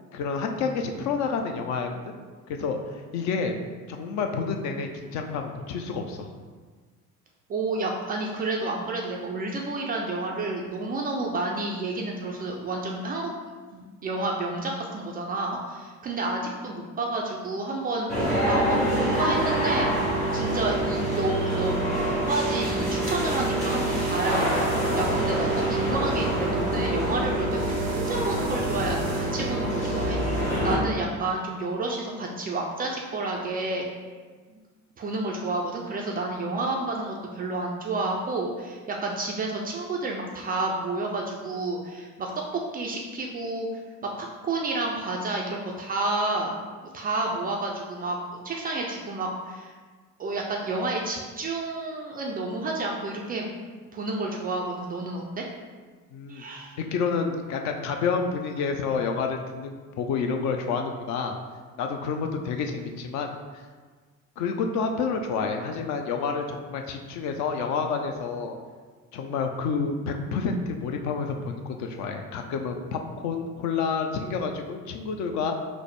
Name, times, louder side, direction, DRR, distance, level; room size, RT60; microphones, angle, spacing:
voice 1, 0.1-2.2 2.5-3.6 3.9-6.3 56.1-56.4 56.8-61.3 61.8-63.3 64.4-68.6 69.1-75.6, left 5 dB, 45° left, 4 dB, 0.4 m, -29 dB
voice 2, 7.5-13.3 13.7-19.9 20.3-21.7 22.3-24.7 25.0-30.2 30.6-33.8 34.5-34.6 35.0-43.7 44.0-46.5 46.8-49.7 50.2-53.5 53.9-55.5 56.3-56.8, right 2 dB, 25° right, -1 dB, 0.3 m, -30 dB
sound 1, 18.1-30.8, right 1 dB, 85° left, 1.5 m, -26 dB
sound 2, 23.7-25.8 27.5-29.8, right 5 dB, 80° right, 0.6 m, -46 dB
4.9 x 2.0 x 3.0 m, 1.4 s
figure-of-eight pair, 55°, 43 cm